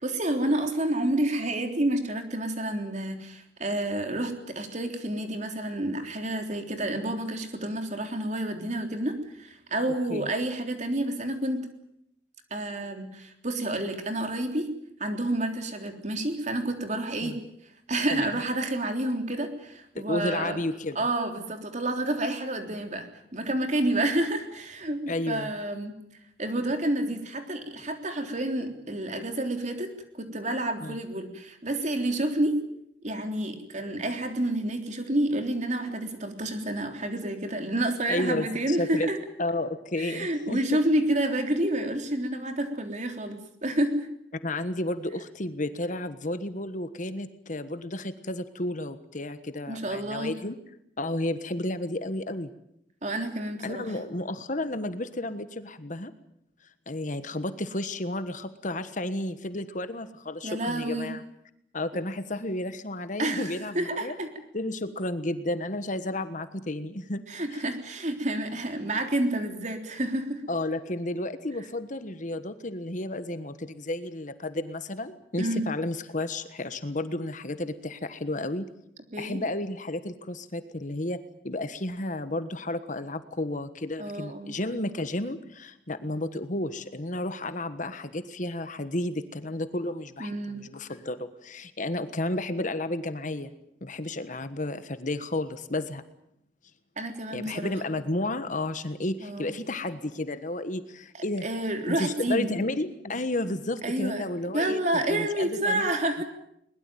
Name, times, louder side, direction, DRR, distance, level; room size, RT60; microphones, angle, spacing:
voice 1, 0.0-11.7 12.5-14.7 15.0-17.4 17.9-20.6 21.0-26.0 26.4-32.6 33.0-39.2 40.0-44.1 49.7-50.3 53.0-54.0 60.4-61.1 63.2-64.3 67.3-70.4 75.4-75.7 79.1-79.4 84.0-84.6 90.2-90.6 97.0-97.7 99.2-99.5 101.1-102.6 103.8-104.2 104.5-106.2, right 1 dB, 40° right, 5 dB, 3.5 m, -29 dB
voice 2, 19.9-21.0 25.1-25.5 30.8-31.0 38.1-39.1 39.4-40.8 44.4-50.6 51.0-52.5 53.6-56.1 56.9-61.2 61.7-64.1 64.5-67.2 67.5-67.6 70.5-78.6 79.2-93.5 93.8-96.0 97.3-101.4 101.9-105.9, left 1 dB, 40° left, 11 dB, 1.4 m, -32 dB
22.0 x 21.0 x 9.2 m, 0.77 s
head